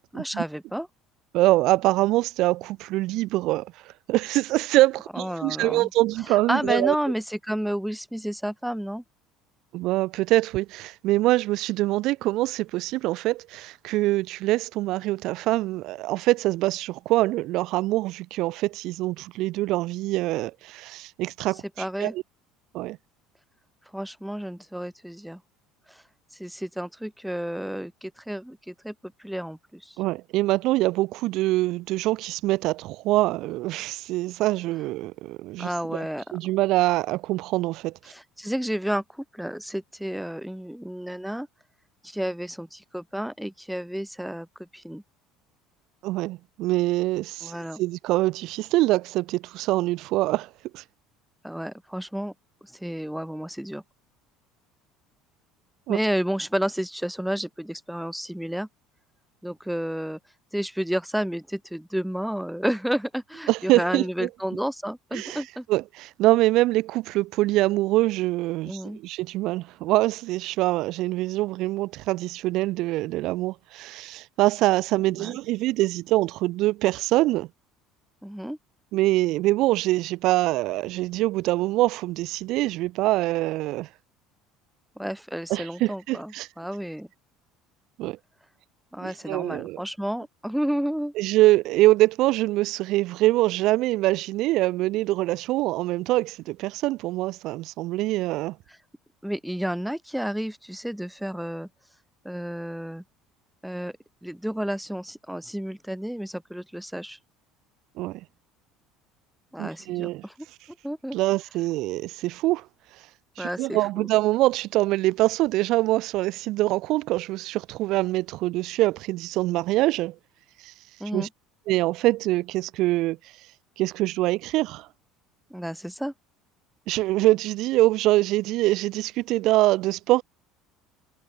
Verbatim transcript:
Ah, je savais pas. Bah, apparemment, c'était un couple libre, heu, ça c'est la Oh première fois que là j'avais là. entendu parler Ah, de bah, non, mais c'est comme, heu, Will Smith et sa femme, non? Bah, peut-être oui, mais moi je me suis demandé comment c'est possible en fait que tu laisses ton mari ou ta femme, heu, en fait ça se base sur quoi le leur amour vu qu'en fait ils ont toutes les deux leur vie, heu, Séparés? extra-conjugale? Ouais. Franchement, je ne saurais te dire. C'est c'est un truc, heu, qui est très qui est très populaire en plus. Ouais et maintenant il y a beaucoup de de gens qui se mettent à trois, heu, c'est ça je je Ah sais pas, ouais. j'ai du mal à à comprendre en fait. Tu sais que j'ai vu un couple, c'était, heu, une une nana qui avait son petit copain et qui avait sa copine. Ouais, mais c'est Voilà. c'est quand même difficile d'accepter tout ça en une fois. Ah ouais, franchement, c'est ouais, pour moi, c'est dur. Ouais. Mais heu, bon, je suis pas dans ces situations-là, j'ai pas eu d'expérience similaire. Donc heu, tu sais, je peux dire ça, mais peut-être demain, heu, il y aura une nouvelle tendance, hein. Ouais. Non, mais même les couples polyamoureux, je Mmh mh. j'ai du mal. Moi, c'est je suis un j'ai une vision vraiment traditionnelle de de l'amour. Enfin, ça ça m'est déjà Ouais. arrivé d'hésiter entre deux personnes, Mmh mh. mais mais bon, j'ai j'ai pas, heu, j'ai dit au bout d'un moment: «Faut me décider, je vais pas, heu» Ouais, f laisser longtemps, quoi. Ah oui. Ouais. Ouais, c'est normal. Je Franchement je et honnêtement, je ne me serais vraiment jamais imaginée, heu, mener une relation en même temps avec ces deux personnes. Pour moi, ça me semblait, heu mais il y en a qui arrivent, tu sais, de faire, heu heu heu, les deux relations si en simultané, mais sans que l'autre le sache. ouais, Ah, c'est dur. mais là, c'est c'est fou. Je veux Ouais, dire, c'est au bout fou. d'un moment, tu t'en mêles les pinceaux. Déjà, moi, sur les sites de rencontres, quand je me suis retrouvée à me mettre dessus après dix ans de mariage, je me Mmh mh. suis dit: «Mais en fait, heu, qu'est-ce que qu'est-ce que je dois écrire?» Bah, c'est ça. Je je me suis dit: «Oh» genre j'ai dit j'ai discuté d'un de sport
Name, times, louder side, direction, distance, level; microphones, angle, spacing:
voice 1, 0.1-0.9 5.1-5.9 6.3-9.0 21.8-22.1 23.9-25.4 25.9-26.0 26.4-30.0 35.6-36.2 38.1-41.5 42.0-45.0 47.4-47.8 51.4-52.3 52.6-53.8 55.9-58.7 59.4-60.2 60.5-65.6 68.6-69.0 75.2-75.3 78.2-78.6 85.0-87.1 88.9-91.1 99.2-101.7 102.2-103.0 103.6-103.9 104.2-107.2 109.5-110.3 110.8-111.2 113.4-114.1 121.0-121.3 125.5-126.1, equal, ahead, 1.1 m, -31 dB
voice 2, 1.3-3.7 4.1-6.9 9.7-21.6 22.0-22.2 22.7-23.0 30.0-36.0 36.3-37.9 46.0-50.8 55.9-56.0 63.5-64.3 65.1-65.4 65.7-77.5 78.9-83.9 85.5-86.5 88.0-88.2 89.0-89.8 91.2-98.6 108.0-108.2 109.6-110.2 111.1-112.7 113.4-120.1 120.6-120.7 121.1-121.3 121.7-123.2 123.8-124.9 126.9-130.2, right 18 dB, 60° right, 1.0 m, -24 dB
cardioid pair, 125°, 0 cm